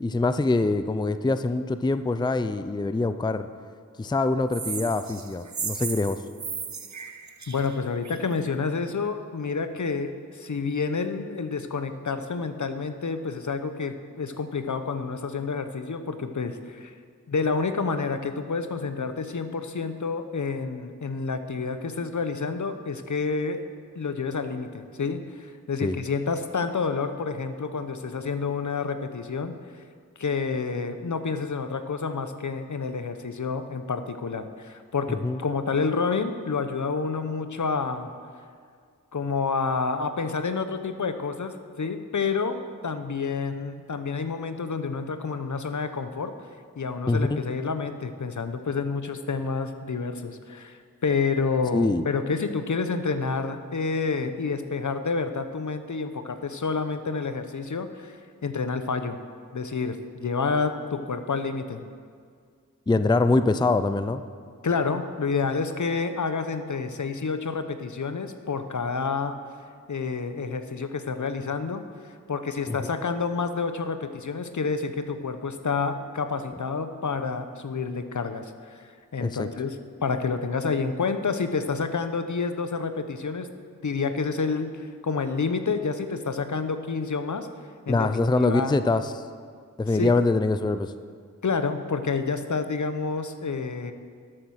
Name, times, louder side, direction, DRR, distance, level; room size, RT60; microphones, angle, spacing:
voice 1, 0.0-3.5 4.0-6.2 25.8-26.0 35.1-35.4 47.1-47.4 51.7-52.1 62.9-64.2 72.7-72.8 79.2-79.5 87.9-89.2 89.8-90.9, left 3 dB, 15° left, 11 dB, 0.4 m, -24 dB
sound 1, 4.5-8.3, right 5 dB, 55° right, 0.9 m, -35 dB
voice 2, 7.5-16.9 17.3-23.6 23.9-29.6 30.2-38.1 39.1-46.3 46.8-59.2 59.5-61.8 64.6-69.4 69.9-71.8 72.3-79.8 80.0-83.5 83.8-87.5 87.9-88.1 88.4-88.8 90.0-90.1 91.4-93.9, left 4 dB, 65° left, 9 dB, 0.8 m, -29 dB
13.0 x 7.6 x 6.4 m, 2.1 s
wide cardioid pair, 50°, 33 cm